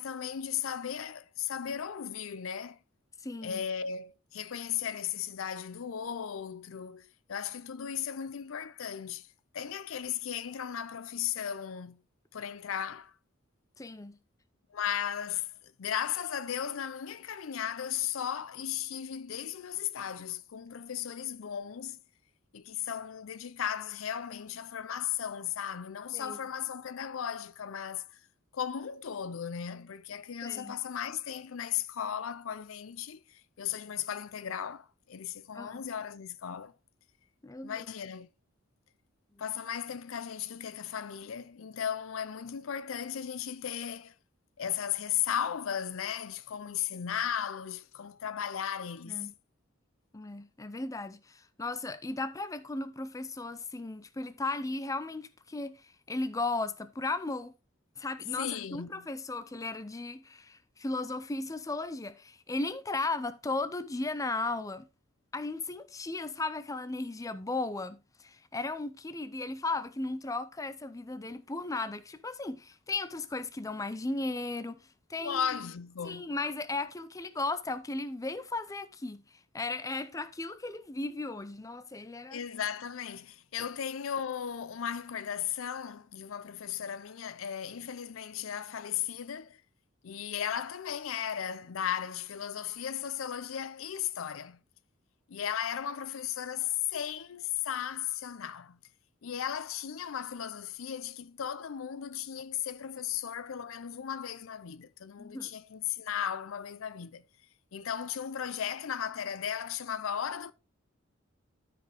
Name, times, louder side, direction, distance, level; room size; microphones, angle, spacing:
voice 1, 0.0-2.8 3.4-9.3 9.5-12.0 12.3-13.1 14.7-22.0 22.5-28.2 28.5-36.7 37.6-38.3 39.4-44.1 44.6-49.3 58.3-59.1 75.2-76.3 82.3-89.6 90.0-94.6 95.3-98.8 99.2-107.2 107.7-110.5, left 9 dB, 75° left, 0.5 m, -36 dB
voice 2, 3.2-3.6 13.8-14.2 26.1-26.4 30.4-30.8 35.5-35.8 37.4-37.9 49.0-49.3 50.1-57.5 58.0-64.9 65.3-75.4 76.0-82.4 105.2-105.5, left 2 dB, 15° left, 0.5 m, -36 dB
13.5 x 5.1 x 3.4 m
head